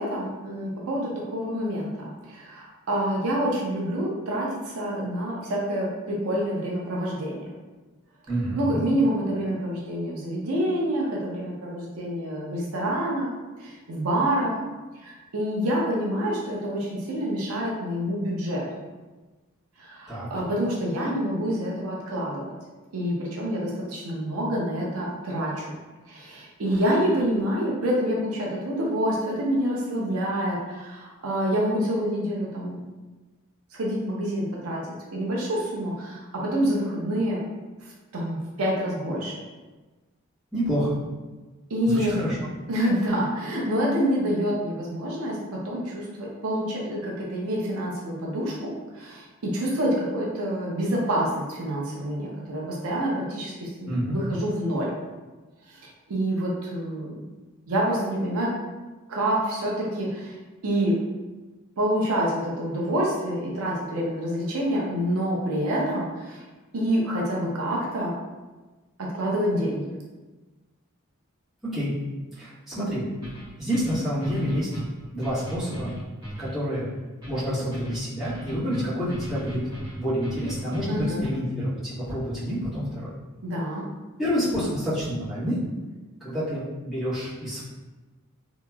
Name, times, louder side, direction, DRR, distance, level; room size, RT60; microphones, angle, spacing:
voice 1, 0.0-7.4 8.5-13.3 13.6-14.6 15.0-18.7 19.8-22.5 22.9-25.7 26.1-32.8 33.7-37.4 37.8-39.4 41.7-42.1 42.7-54.9 55.7-57.1 57.7-58.6 59.1-60.3 60.6-61.1 61.8-66.4 66.7-68.1 69.0-69.8 80.9-81.3 83.4-83.8, equal, 90° right, -3 dB, 0.6 m, -27 dB
voice 2, 8.3-8.8 20.1-20.3 40.5-41.0 41.8-42.4 53.9-54.2 71.6-71.9 72.3-73.0 73.6-74.7 75.1-75.9 76.4-76.9 77.3-79.6 80.0-80.9 81.2-81.7 82.1-83.1 84.2-85.6 86.2-87.6, equal, ahead, -14 dB, 1.4 m, -28 dB
sound 1, 73.2-81.1, right 1 dB, 20° right, 1.2 m, -38 dB
2.9 x 2.8 x 2.3 m, 1.2 s
head